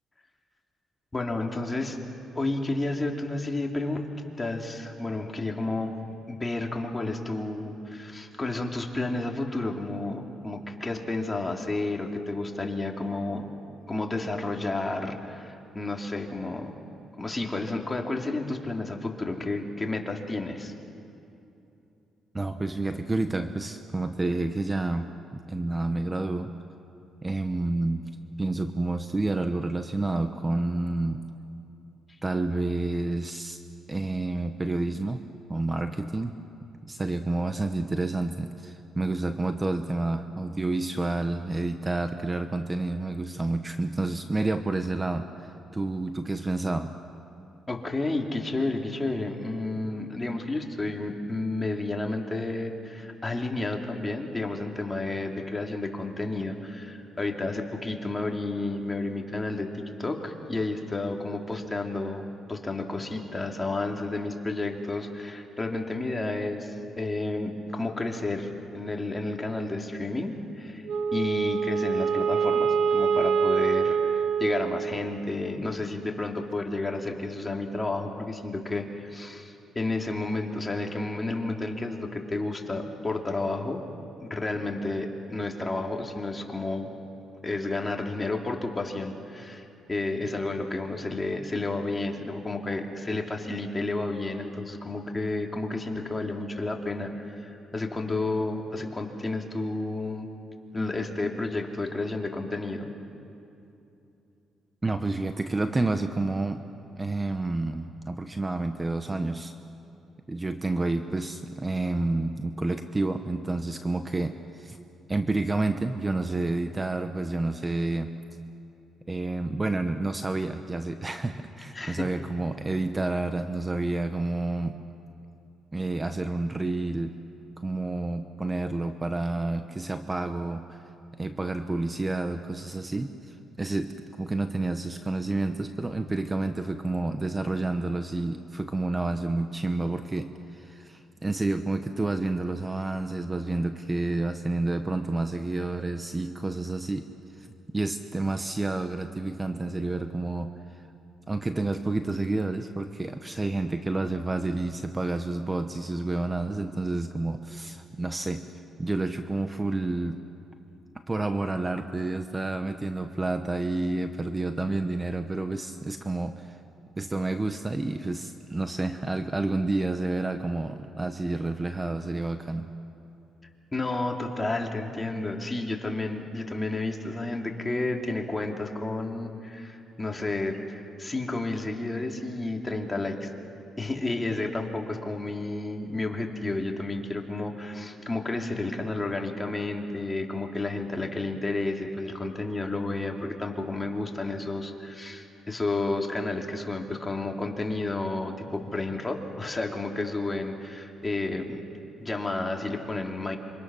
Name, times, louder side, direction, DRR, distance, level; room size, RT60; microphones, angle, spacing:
voice 1, 1.1-2.0 2.3-4.1 4.4-5.9 6.3-13.5 13.9-16.7 17.2-20.7 47.7-70.8 71.1-83.8 84.2-86.9 87.4-100.3 100.7-102.9 121.7-122.0 173.7-183.3 183.8-201.6 202.0-203.4, left 2 dB, 20° left, 2 dB, 2.8 m, -31 dB
voice 2, 22.3-26.5 27.2-28.1 28.4-31.2 32.2-33.6 33.9-35.2 35.5-36.4 36.8-46.9 104.8-106.6 107.0-109.5 110.3-114.8 115.1-118.1 119.1-124.8 125.7-127.2 127.6-130.9 131.2-150.9 151.3-158.5 158.8-160.2 161.1-166.6 167.0-172.7, right 2 dB, 20° right, 8 dB, 1.0 m, -29 dB
Wind instrument woodwind instrument, 70.9-75.3, right 6 dB, 75° right, 1.3 m, -25 dB
27.0 x 25.0 x 6.2 m, 2.8 s
cardioid pair, 90°, 0 cm